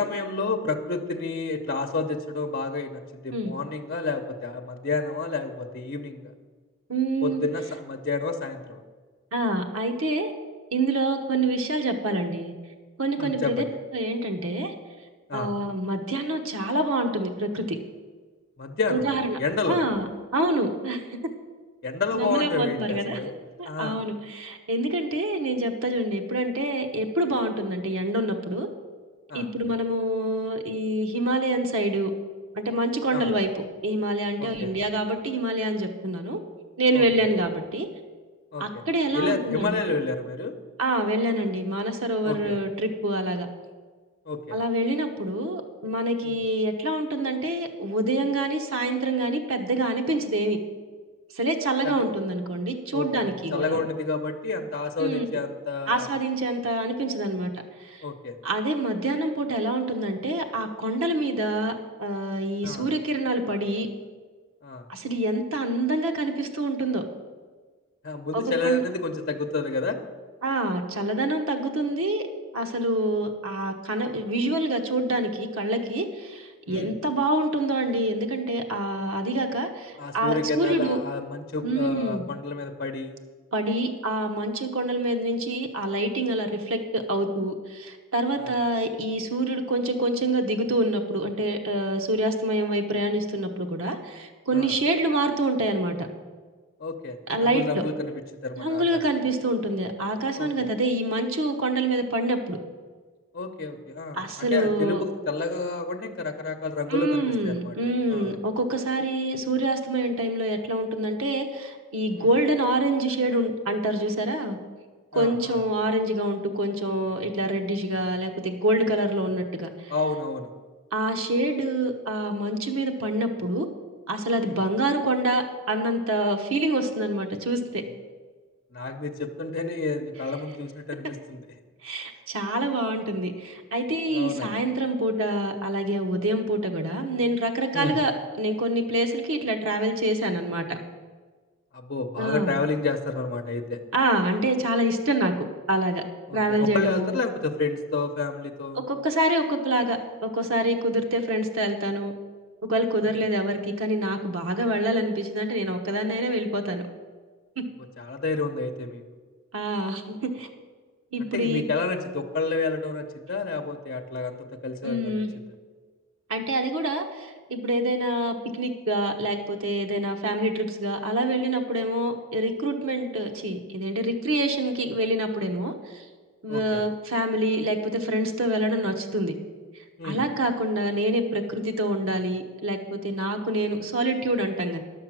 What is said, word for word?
సమయంలో ప్రకృతిని ఇట్లా ఆస్వాదించడం బాగా నచ్చుద్ది? హ్మ్. మార్నింగా? లేకపోతే ఆహ్, మధ్యాహ్నమా? లేకపోతే ఈవినింగా? హ్మ్. పొద్దున్న, స మధ్యాహ్నమా? సాయంత్రమా? ఆ! అయితే ఇందులో కొన్ని విషయాలు చెప్పాలండి. కొన్ని హ్మ్. కొన్ని చెప్పండి. ప్రదేశాల్లో ఏంటంటే ఆ! ఆహ్, మధ్యాహ్నం చాలా బావుంటుంది ప్రకృతి. మధ్యాహ్నమా? ఉదాహరణ ఆ! ఎండలో? అవును. ఎండలో బావుంటవేంటి నమ్మలేకపోతున్నారు గదా! అసలు? ఆ! అవును. ఎందుకంటే నేను చెప్తా చూడండి. ఎప్పుడంటే ఎప్పుడు బావుంటుందంటే ఎండున్నప్పుడు, ఆ! ఇప్పుడు మనము ఈ హిమాలయన్ సైడు అంటే మంచు కొండల ఆ! వైపు. హిమాలయ అంటే ఓకే. ఇండియా గాబట్టి హిమాలయ అని జెప్తున్నాను. నేను ఓకే. వెళ్ళాను గాబట్టి. ఓకే. అక్కడ ఎలా ఎళ్లారు ఉంటుందంటే హిమాలయాలు వెళ్లారా మీరు? ఆ! వెళ్ళానండి. మానసరోవర్ ఓకే. ట్రిప్పు అలాగా. ఓకే. అలా వెళ్ళినప్పుడు మనకి హ్మ్. ఎట్లా ఉంటుందంటే ఉదయం గాని, సాయంత్రం గాని పెద్దగా అనిపించదేమి. అసలే చల్లగా పెద్ద ఉంటుందనుకోండి ఓకే. చూడ్డానికి చల్లగా గూడా. ఉండిద్ది కాబట్టి అంత హ్మ్. ఆస్వాదించే అంత ఆస్వాదించేంత అనిపించదనమాట. ఓకే. అదే మధ్యాహ్నం పూట ఎలా ఉంటుందంటే, ఆ కొండల మీద ఆహ్, ఈ ఆ! సూర్యకిరణాలు పడి ఆ! అసలు ఎంత అందంగా కనిపిస్తూ ఉంటుందో. ఆ! ముందు ఒక కొండ చలననేది కొంచెం తగ్గుతది గదా! ఆ! చల్లదనం తగ్గుతుంది. అసలు ఆ కన విజువల్‌గా చూడ్డానికి కళ్ళకి హ్మ్. ఎంత బావుంటుందో అండి. ఎందుకంటే ఆహ్, అది గాక ఆ ఆ సూర్యకిరణాలు సూర్యుడు ఆ మంచు హ్మ్. ఆహ్, కొండల మీద పడి పడి ఆ మంచు కొండల మీద నుంచి ఆ లైటింగ్ అలా రిఫ్లెక్ట్ అవుతూ, తర్వాత ఆ! ఈ సూర్యుడు కొంచెం కొంచెంగా దిగుతూ ఉన్నప్పుడు అంటే ఆహ్, సూర్యాస్తమయం వైపు ప్రయాణిస్తున్నప్పుడు కూడా కొన్ని ఆ! షేడ్‌లు మారుతూ ఉంటాయన్నమాట. ఓకే. ఆ రంగులు లైట్‌లో. రంగులు కనిపించిద్దనమాట రంగులుగా ఆకాశం. కనిపిస్తూ ఉంటుంది. ఆకాశం ఓకే. కాదు అదే ఈ మంచు కొండల మీద పడినప్పుడు. ఓకే. ఓకే. ఆ! అంటే అసలు తెలుపు తెల్లగా కాకుండా ఇంకా రకరకాల రంగుల్లో హ్మ్. కనిపిస్తాయన్నమాట అయి. ఆ! హ్మ్. ఒక్కొక్కసారి సూర్యాస్తమయం టైంలో ఎట్లా ఉంటుందంటే, ఈ హ్మ్. గోల్డెన్ ఆరెంజ్ షేడ్ ఉన్ అంటారు చూసారా? ఆ! కొంచెం ఆ! ఆరెంజ్‌గా ఉంటూ, కొంచెం ఇట్లా రెడ్డిష్‌గా లేకపోతే గోల్డ్ కలర్‌లో ఉన్నట్టుగా. అవునవును. ఆ షేడ్ ఆ మంచు మీద పడినప్పుడు అసలది హ్మ్. బంగారు కొండ అన్నంత ఫీలింగొస్తుందనమాట చూస్తే. నాకు మీరు చెప్తుంటేనే కళ్ళ ముందు చూసినట్టు అనిపిస్తుంది. చాలా బావుంటుంది. అయితే ఈ అవునా? సాయంత్రం పూట, అలాగే ఉదయం పూట గూడా నేను హ్మ్. రకరకాలుగా నేను కొన్ని ప్లేసులకి ఇట్లా ట్రావెల్ చేశాననమాట. అబ్బో! ఆ! బాగా ట్రావెలింగ్ చేస్తారనమాట అయితే. ఆ! అంటే చాలా ఇష్టం నాకు అలాగా ఓకే. ట్రావెల్ ఒక్కళ్ళే జేయడము. వెళ్తారా? లేకపోతే ఫ్రెండ్స్‌తో, ఫ్యామిలీతో? ఒక్కొక్కసారి ఒక్కొక్కలాగా. ఒక్కోసారి కుదిరితే ఫ్రెండ్స్‌తో ఎళ్తాను. ఒకవేళ ఓకే. కుదరలేదు ఎవరికీ. కానీ నాకు బాగా వెళ్ళాలనిపించిందంటే నేను ఒక్కదాన్నయినా వెళ్ళిపోతాను. అబ్బో! చాలా ధైర్యం ఉందయితే మీకు. ఆ! అంటే ఇప్పుడు ఈ మీకెలా నచ్చిద్ది? ఒక్కళ్ళే వెళ్ళడం నచ్చిద్దా? లేపోతే అట్లా అందరితో కలిసి వెళ్ళడం హ్మ్. నచ్చిద్దా? అంటే అది గూడా ఇప్పుడేదైనా పిక్నిక్‌గా లేకపోతే ఏదైనా ఫ్యామిలీ ట్రిప్స్‌గా అలా వెళ్ళినప్పుడేమో రిక్రూట్‌మెంట్ ఛీ! ఇదేంటి రిక్రియేషన్‌కి వెళ్ళినప్పుడేమో వ ఓకే. ఫ్యామిలీ లేకపోతే ఫ్రెండ్స్‌తో వెళ్ళడం నచ్చుతుంది. హ్మ్. అలా కాకుండా నేనే ప్రకృతితో ఉండాలి, లేకపోతే నాకు నేను సాలిట్యూడ్ అంటాం గదా!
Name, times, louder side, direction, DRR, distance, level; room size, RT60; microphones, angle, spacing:
voice 1, 0.0-6.3 7.2-8.8 13.2-13.8 15.3-15.5 18.6-19.8 21.8-23.3 23.6-24.0 29.3-29.5 33.1-33.3 34.4-34.7 36.9-37.3 38.5-38.9 39.1-40.5 42.2-42.6 44.3-44.6 46.2-46.3 51.8-52.1 52.9-56.1 58.0-58.4 62.6-62.9 64.6-64.9 68.0-70.0 76.7-76.9 80.0-83.1 88.4-88.5 94.5-94.7 96.8-99.0 100.4-100.7 103.3-107.7 108.1-108.4 112.1-112.3 115.1-115.6 119.9-120.5 124.3-124.6 128.7-131.5 134.1-134.5 137.7-138.0 141.7-143.8 146.3-148.8 153.0-153.1 158.0-159.0 161.3-165.2 176.5-176.8 180.0-180.2, left 3 dB, 50° left, 4 dB, 0.8 m, -30 dB
voice 2, 6.9-7.4 9.3-10.3 10.7-12.5 13.0-13.6 13.9-14.7 15.3-17.8 18.9-19.4 19.7-20.0 20.3-21.2 22.1-23.2 23.6-28.7 29.3-32.1 32.5-33.5 33.8-36.4 36.8-37.9 38.6-40.0 40.8-43.5 44.5-50.6 51.3-53.8 55.0-55.2 55.9-57.5 57.8-58.0 58.4-61.7 62.0-63.9 64.9-67.0 68.3-68.8 70.4-72.3 72.5-81.0 81.6-82.2 83.5-96.1 97.3-97.8 98.6-102.6 104.1-105.0 106.9-114.6 115.1-119.9 120.9-123.7 124.1-127.8 131.8-138.1 138.4-140.8 142.2-142.6 143.9-146.0 146.3-147.2 148.7-152.1 152.7-156.8 157.6-157.7 159.5-160.5 161.1-161.7 164.8-165.3 166.3-176.0 176.4-179.3 180.0-184.8, right 1 dB, 80° right, 4 dB, 1.2 m, -26 dB
11.0 x 6.7 x 7.5 m, 1.4 s
head